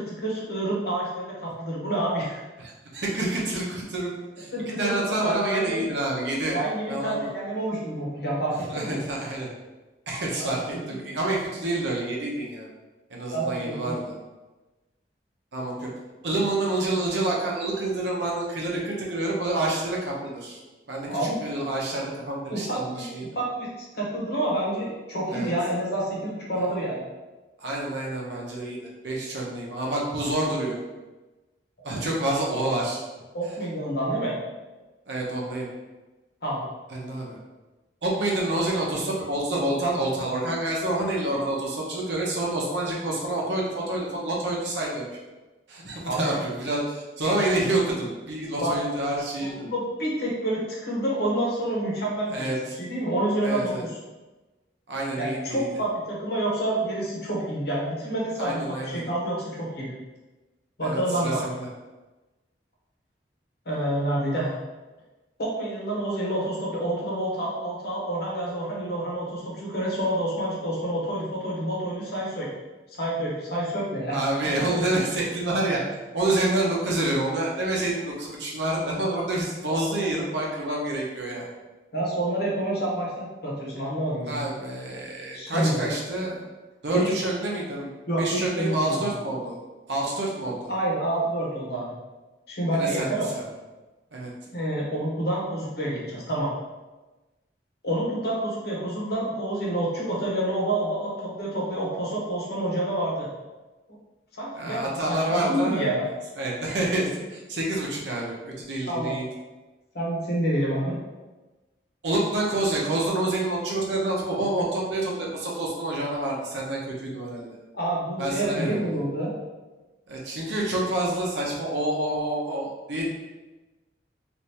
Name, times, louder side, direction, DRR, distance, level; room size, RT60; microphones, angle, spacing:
voice 1, 0.0-2.4 4.5-5.8 6.5-9.0 10.4-11.1 13.3-13.9 21.1-21.4 22.5-23.7 23.9-27.0 31.9-32.1 33.3-34.4 36.4-36.6 46.0-46.4 48.6-48.7 49.4-52.5 52.8-54.0 55.2-59.9 60.8-61.4 63.6-64.6 65.4-72.5 72.9-74.8 79.6-80.0 81.9-84.5 85.3-85.8 86.9-87.1 88.1-89.1 90.7-91.9 92.5-93.3 94.5-96.5 97.8-103.3 104.4-106.0 108.9-109.2 109.9-111.0 117.7-119.3, right 1 dB, 60° left, -4 dB, 0.9 m, -28 dB
voice 2, 2.6-4.5 4.8-6.6 6.9-7.3 8.7-9.5 10.1-10.6 10.9-12.7 13.1-14.0 15.5-15.9 16.2-20.6 20.9-21.1 21.4-23.3 25.3-25.5 27.6-30.8 31.8-33.0 35.1-35.7 36.9-37.4 38.0-45.0 45.7-49.7 52.3-52.6 53.4-53.8 54.9-55.6 58.4-59.1 60.8-61.7 74.1-75.8 76.1-81.5 84.2-86.4 86.8-87.9 88.2-89.6 89.9-90.7 92.7-93.2 94.1-94.3 104.6-105.9 106.4-109.3 112.0-117.6 118.2-118.9 120.1-123.1, right 1 dB, 75° right, -3 dB, 0.8 m, -28 dB
3.3 x 2.6 x 2.8 m, 1.2 s
head